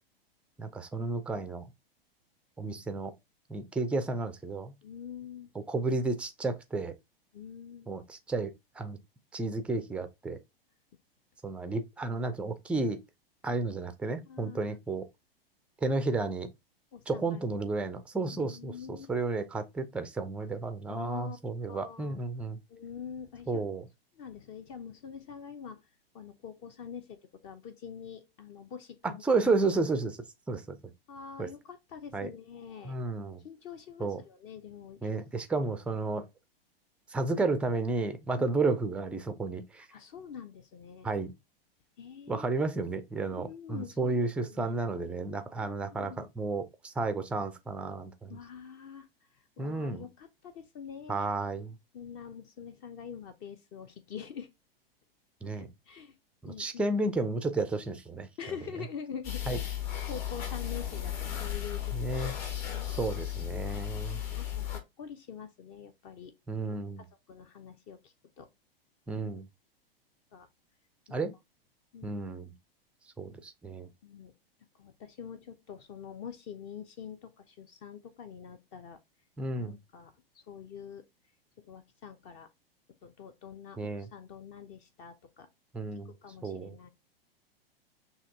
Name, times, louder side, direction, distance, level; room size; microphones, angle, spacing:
voice 1, 0.6-1.6 2.6-3.1 3.5-4.7 5.7-6.9 7.9-9.0 9.3-10.4 11.4-13.0 13.4-15.1 15.8-16.5 17.1-22.6 23.5-23.9 29.0-30.2 30.5-30.8 31.4-31.5 32.1-32.3 32.8-33.4 34.0-34.2 35.0-36.3 37.1-39.9 41.0-41.3 42.3-48.3 49.6-50.1 51.1-51.7 55.4-55.7 56.4-58.3 59.5-59.6 61.9-62.3 63.0-64.2 66.5-67.0 69.1-69.5 71.1-71.3 72.0-72.5 73.2-73.9 79.4-79.8 83.8-84.1 85.7-86.1 86.4-86.7, right 3 dB, 5° right, 0.4 m, -32 dB
voice 2, 4.8-5.5 7.3-7.9 14.2-14.8 16.9-17.7 18.3-19.1 20.9-21.4 21.7-22.2 22.7-23.6 24.2-25.8 26.1-29.2 31.1-33.0 33.4-35.4 38.4-38.5 39.9-41.1 42.0-42.5 43.3-44.8 45.6-46.3 48.3-49.1 49.6-51.3 51.9-54.5 55.5-56.1 56.5-56.9 58.4-59.4 60.1-62.2 62.6-62.9 64.2-66.3 67.0-68.5 70.3-70.5 71.1-71.2 71.9-72.2 74.0-74.3 74.7-79.0 79.6-81.0 81.7-82.5 83.0-85.5 86.0-86.9, left 7 dB, 30° left, 0.7 m, -45 dB
sound 1, 59.2-64.8, left 11 dB, 50° left, 1.7 m, -35 dB
6.4 x 2.9 x 2.7 m
figure-of-eight pair, 100°, 30 cm